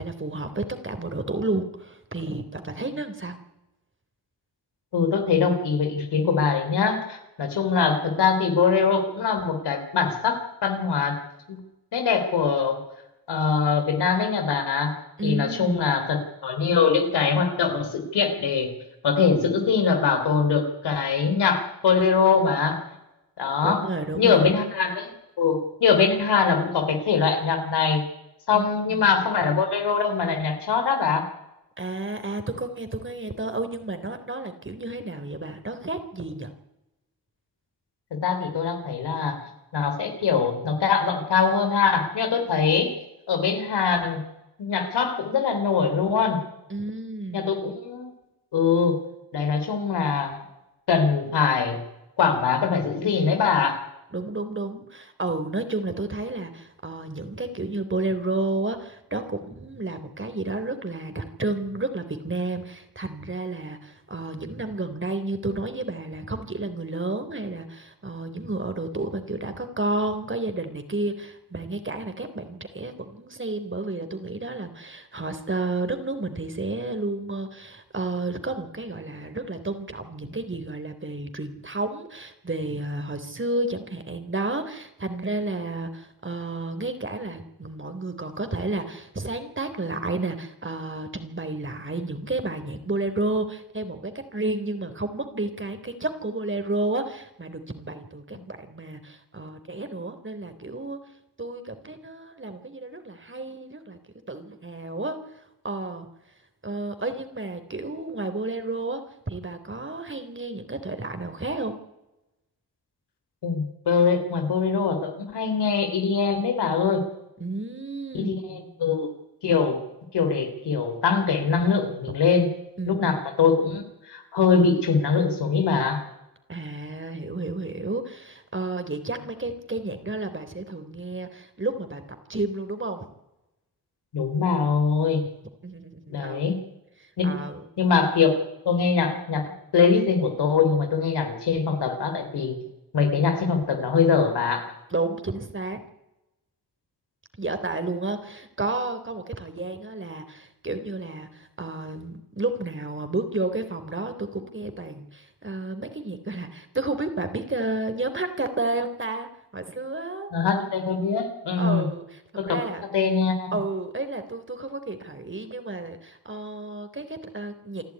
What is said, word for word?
là phù hợp với tất cả mọi độ tuổi luôn. Thì bạn bạn thấy nó làm sao? Ừ, tôi thấy đồng ý với ý kiến của bà đấy nhá. Nói chung là thực ra thì bolero cũng là một cái bản sắc văn hóa nét đẹp của ờ, Việt Nam đấy nhà bà. Thì nói chung Ừm, là cần có nhiều những cái hoạt động và sự kiện để có thể giữ gìn và bảo tồn được cái nhạc bolero mà. Đúng Đó, rồi, đúng như ở bên rồi. Hàn ấy, ừ, như ở bên Hàn là cũng có cái thể loại nhạc này. Xong nhưng mà không phải là bolero đâu mà là nhạc chót đó bà. À, à, tôi có nghe, tôi có nghe tới. Ừ, nhưng mà nó nó là kiểu như thế nào vậy bà? Nó khác gì nhỉ? Thực ra thì tôi đang thấy là nó sẽ kiểu nó cao giọng cao hơn ha, nhưng mà tôi thấy ở bên Hàn nhạc chót cũng rất là nổi luôn. Nhà tôi Ừm, cũng ừ đấy, nói chung là cần phải quảng bá, cần phải giữ gìn đấy bà ạ. đúng, đúng, đúng. Ừ, nói chung là tôi thấy là, ờ, những cái, kiểu như, bolero á, đó cũng là một cái gì đó rất là đặc trưng, rất là Việt Nam. Thành ra là, ờ, những năm gần đây như tôi nói với bà là không chỉ là người lớn hay là, ờ, những người ở độ tuổi mà, kiểu, đã có con, có gia đình này kia, mà ngay cả là các bạn trẻ vẫn xem. Bởi vì là tôi nghĩ đó là họ s ờ, đất nước mình thì sẽ luôn, ơ, ờ, có một cái, gọi là, rất là tôn trọng những cái gì, gọi là, về truyền thống, về, ờ, hồi xưa chẳng hạn. Đó, thành ra là, ờ, ngay cả là mọi người còn có thể là sáng tác lại nè, ờ, trình bày lại những cái bài nhạc bolero theo một cái cách riêng, nhưng mà không mất đi cái cái chất của bolero á, mà được trình bày từ các bạn mà, ờ, trẻ nữa. Nên là, kiểu, tôi cảm thấy nó là một cái gì đó rất là hay, rất là, kiểu, tự hào á. Ờ, ờ, ơ, nhưng mà, kiểu, ngoài bolero á, thì bà có hay nghe những cái thể loại nào khác không? Ừ, bolero, ngoài bolero là tôi cũng hay nghe e đê em đấy bà ơi. e đê em, Ừm, ừ, kiểu kiểu để kiểu tăng cái năng lượng của mình lên lúc ừm. nào mà tôi cũng hơi bị trùng năng lượng xuống ý bà. À, hiểu, hiểu, hiểu. Ờ, vậy chắc mấy cái cái nhạc đó là bà sẽ thường nghe lúc mà bà tập gym luôn, đúng không? Đúng bà ơi. Ừ, Đấy, nhưng ờ, nhưng mà kiểu tôi nghe nhạc nhạc playlist riêng của tôi, nhưng mà tôi nghe nhạc ở trên phòng tập á, tại vì mấy cái nhạc trên phòng tập nó hơi dở bà ạ. đúng, chính xác. Dở tệ luôn á. Có có một cái thời gian á là, kiểu như là, ờ, lúc nào bước vô cái phòng đó tôi cũng nghe toàn, ờ, mấy cái nhạc, gọi là, tôi không biết bà biết, ơ, nhóm hát ca tê hông ta? Hồi xưa á. Ờ, hát tê tôi biết, ừ, Ừ, thật tôi ra cấm là hát tê nha. ừ, ý là tôi tôi không có kỳ thị, nhưng mà, ờ, cái cái, ờ, nhạc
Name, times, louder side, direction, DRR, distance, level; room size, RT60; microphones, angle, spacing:
voice 1, 0.0-3.4 15.2-15.9 23.6-24.5 28.5-29.1 31.8-36.5 42.5-42.7 46.7-47.5 54.1-101.0 101.4-104.0 104.3-105.2 105.6-106.1 106.6-111.8 117.4-118.6 122.1-122.2 122.8-123.2 126.5-132.0 132.3-133.1 135.6-136.5 137.2-137.6 144.9-145.8 147.4-160.3 161.6-162.0 162.5-162.8 163.5-167.8, right 2 dB, 30° right, 8 dB, 3.7 m, -31 dB
voice 2, 4.9-11.2 11.5-11.6 11.9-12.8 13.3-15.0 15.2-18.7 19.0-22.9 23.4-23.8 24.2-28.1 28.5-31.3 38.1-39.4 39.7-43.0 43.3-44.3 44.6-46.4 47.3-48.1 48.5-49.0 49.3-50.4 50.9-51.8 52.2-53.8 113.4-117.1 118.1-119.1 119.4-119.8 120.1-122.5 122.9-126.0 134.1-135.2 136.1-136.7 137.2-137.4 137.8-138.4 138.7-142.6 142.9-144.6 160.3-161.9 162.4-162.6 162.9-163.6, left 6 dB, 90° left, 6 dB, 3.5 m, -23 dB
27.5 x 12.0 x 9.7 m, 0.93 s
cardioid pair, 55°, 39 cm